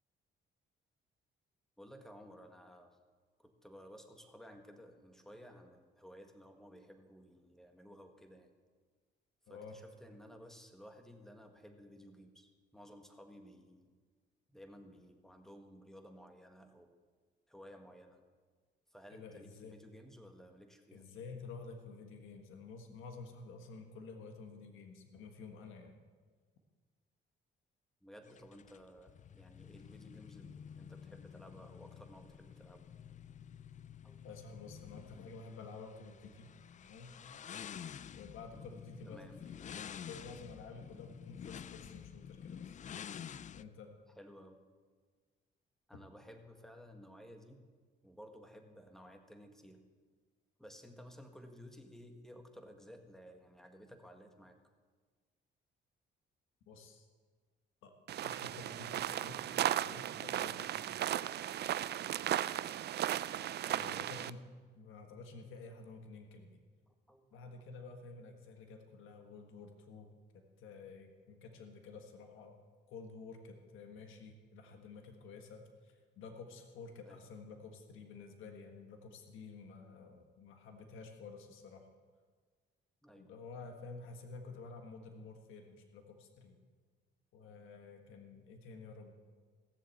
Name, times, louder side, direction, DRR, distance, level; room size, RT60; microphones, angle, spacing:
voice 1, 1.8-3.0 3.4-8.5 9.5-13.9 14.5-17.0 17.5-18.2 18.9-21.0 28.0-32.9 34.0-34.2 39.0-39.4 44.2-44.6 45.9-47.6 48.0-49.8 50.6-54.6 63.4-64.3 67.1-67.4 77.0-77.2 83.0-83.3, equal, ahead, 5 dB, 1.7 m, -55 dB
voice 2, 9.5-9.8 19.1-19.7 20.9-26.0 34.2-36.5 36.9-37.2 38.1-42.8 43.5-43.9 45.9-46.0 56.7-57.1 57.8-57.9 58.2-59.5 59.8-61.0 63.7-64.4 64.8-66.6 67.3-70.1 70.3-72.6 72.9-81.9 83.2-86.6 87.3-89.1, left 4 dB, 85° left, 4 dB, 1.5 m, -51 dB
sound 1, 28.3-43.6, left 8 dB, 40° left, 0.4 m, -50 dB
sound 2, 58.1-64.3, right 12 dB, 55° right, 0.4 m, -36 dB
16.0 x 7.4 x 8.4 m, 1.5 s
cardioid pair, 90°, 20 cm